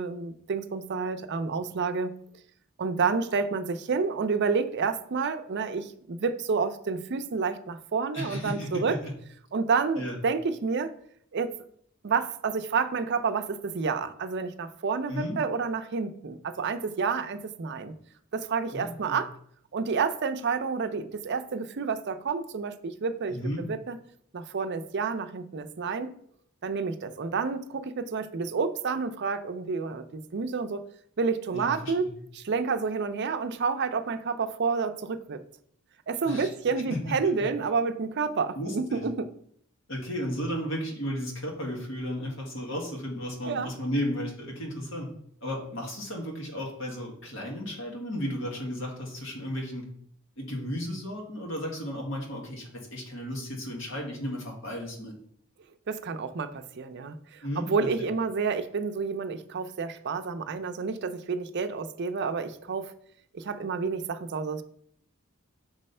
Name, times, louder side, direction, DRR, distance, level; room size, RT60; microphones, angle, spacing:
voice 1, 0.0-2.1 2.8-9.0 9.5-10.9 11.3-11.5 12.0-18.0 18.3-19.3 19.7-24.0 24.3-26.1 26.6-30.8 31.2-32.1 32.3-35.4 36.1-39.3 43.5-43.7 55.9-62.9 63.3-64.6, right 5 dB, 55° right, 9 dB, 0.5 m, -29 dB
voice 2, 8.1-9.1 10.0-10.2 15.1-15.4 18.7-19.2 23.3-23.6 31.5-32.2 36.2-36.5 36.9-37.0 38.6-39.0 39.9-45.1 45.4-49.9 50.4-55.1 57.4-57.7 58.0-58.1, equal, 65° left, -1 dB, 1.9 m, -34 dB
6.0 x 3.2 x 5.4 m, 0.66 s
head